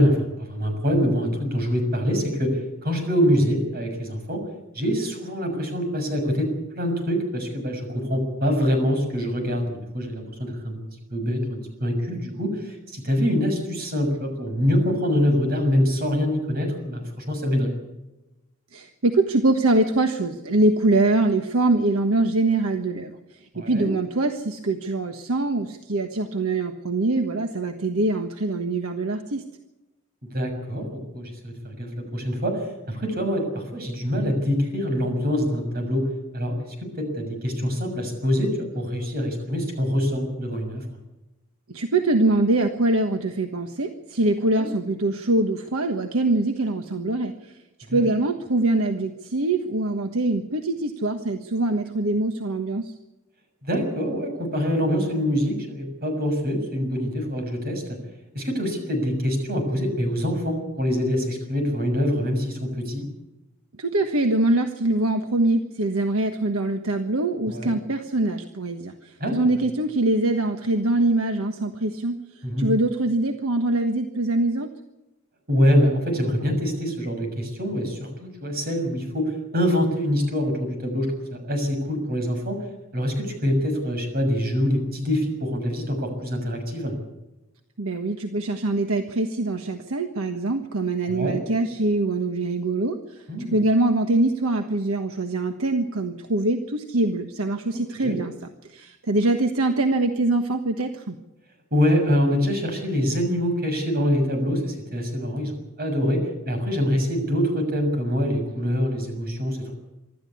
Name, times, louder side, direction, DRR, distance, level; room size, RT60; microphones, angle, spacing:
voice 1, 0.0-4.4 4.7-6.5 6.7-10.8 11.1-17.7 23.5-23.9 30.3-36.1 36.3-36.5 37.0-40.8 44.6-44.7 47.9-48.1 53.6-57.8 58.3-63.0 67.5-67.7 69.2-69.6 72.4-72.7 75.5-78.1 78.4-82.6 82.9-86.9 91.1-91.4 93.3-93.6 97.7-98.2 101.7-109.6, equal, 45° right, 4 dB, 6.7 m, -25 dB
voice 2, 18.7-23.2 23.6-29.4 41.7-47.3 47.9-52.9 63.8-72.2 72.6-74.7 87.8-93.2 93.5-98.3 98.6-101.2, right 2 dB, 75° right, 6 dB, 1.4 m, -23 dB
25.0 x 13.0 x 8.5 m, 0.99 s
head